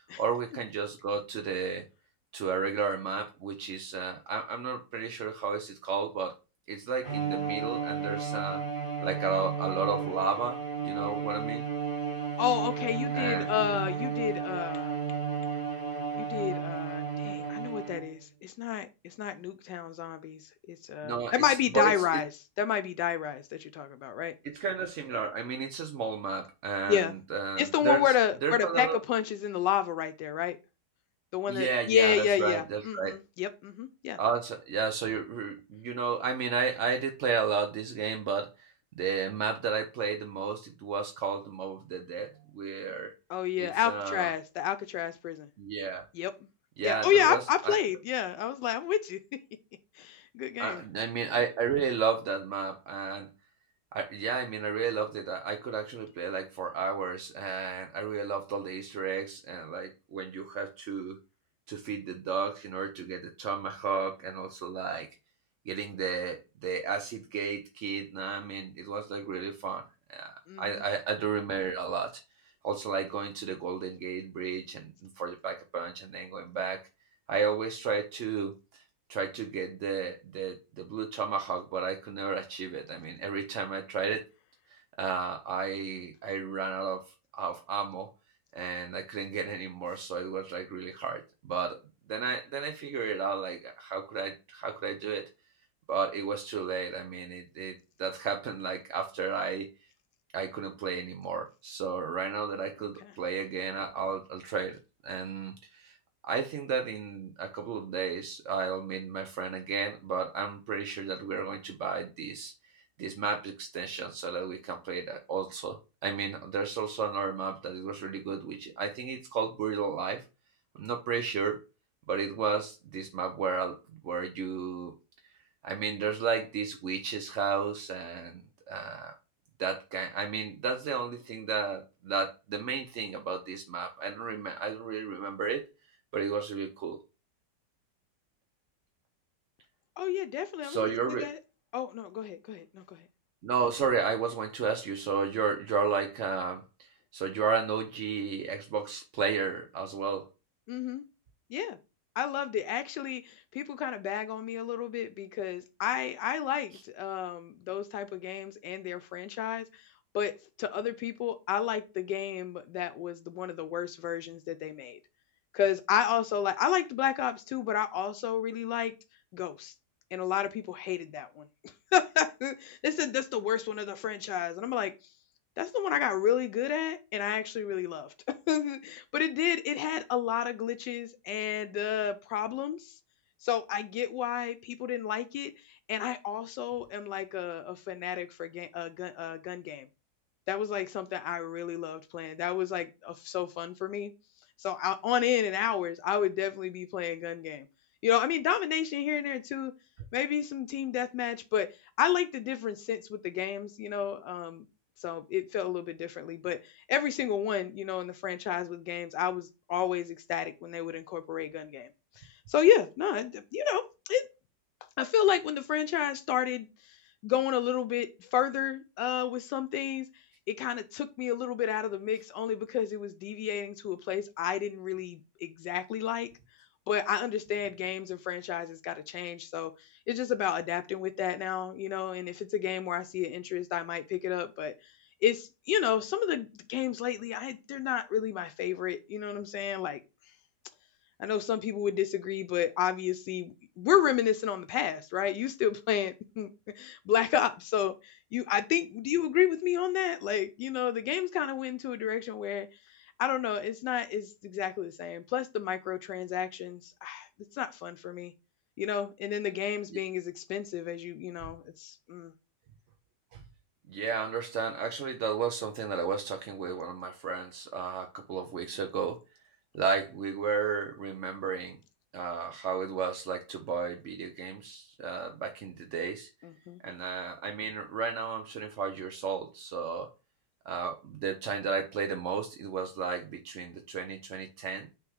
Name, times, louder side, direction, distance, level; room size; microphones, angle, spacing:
voice 1, 0.2-1.8 2.3-6.3 6.7-8.6 9.0-10.6 10.8-11.7 13.1-13.5 21.0-22.2 24.4-27.0 27.3-28.1 28.4-29.0 31.5-33.2 34.2-43.1 43.6-44.3 45.6-46.0 46.8-47.8 50.6-53.3 53.9-61.2 61.7-65.1 65.7-69.8 70.1-72.2 72.6-74.9 75.2-76.8 77.3-78.8 79.1-84.2 84.7-88.1 88.5-91.8 92.1-95.3 95.9-99.7 100.3-106.0 106.2-120.2 120.7-121.6 122.1-123.8 124.0-124.9 125.6-129.1 129.6-135.6 136.1-137.0 140.6-141.3 143.4-150.3 259.9-260.0 263.3-263.4 263.9-269.2 269.7-271.8 272.1-276.3 276.8-280.1 280.7-284.9, right 6 dB, 60° right, 0.8 m, -33 dB
Bowed string instrument, 7.0-18.3, right 7 dB, 15° left, 2.5 m, -33 dB
voice 2, 12.4-15.0 16.2-22.3 22.6-24.3 26.9-27.1 27.6-30.6 31.3-34.2 43.3-45.5 46.1-46.3 46.8-49.2 50.0-50.8 70.5-70.8 103.0-103.1 140.0-141.4 141.7-143.0 150.7-151.0 151.5-151.8 152.2-159.8 160.1-160.3 160.6-165.0 165.5-168.9 169.3-169.7 170.1-171.5 171.9-174.9 175.6-182.9 183.4-189.9 190.5-194.1 194.6-197.7 198.0-199.7 200.1-201.7 202.0-204.7 205.0-211.9 212.2-214.3 215.0-216.7 217.2-220.1 220.5-226.3 226.9-229.7 230.1-234.7 235.2-240.0 241.2-246.5 246.8-252.7 253.2-257.3 257.5-258.3 258.8-262.3 276.4-276.8, left 10 dB, 80° left, 1.2 m, -31 dB
6.0 x 3.6 x 4.7 m
omnidirectional pair, 1.9 m